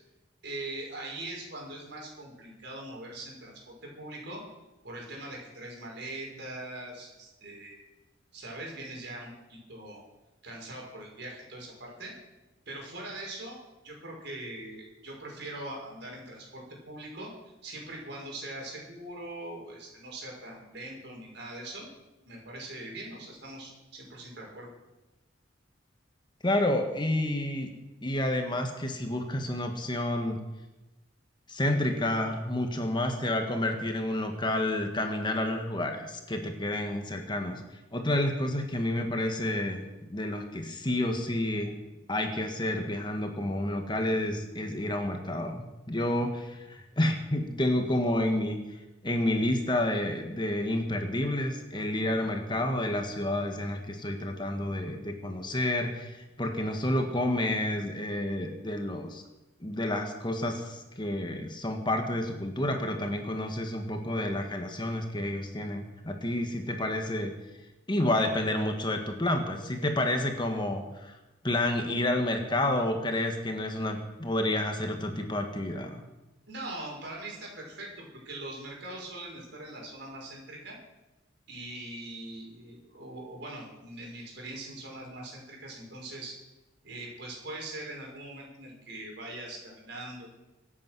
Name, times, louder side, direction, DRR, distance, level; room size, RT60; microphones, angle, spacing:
voice 1, 0.4-4.4 4.8-7.8 8.3-10.0 10.4-12.1 12.7-13.6 13.8-17.3 17.6-21.9 22.3-24.7 76.5-80.8 81.5-86.4 86.8-90.3, right 1 dB, 65° right, -1 dB, 5.9 m, -42 dB
voice 2, 26.4-27.7 28.0-30.4 31.5-37.6 37.9-39.8 40.1-41.8 42.1-48.6 49.0-59.2 59.6-67.3 67.9-71.2 71.4-76.0, left 1 dB, 25° left, 4 dB, 1.7 m, -29 dB
24.5 x 8.7 x 6.2 m, 1.0 s
head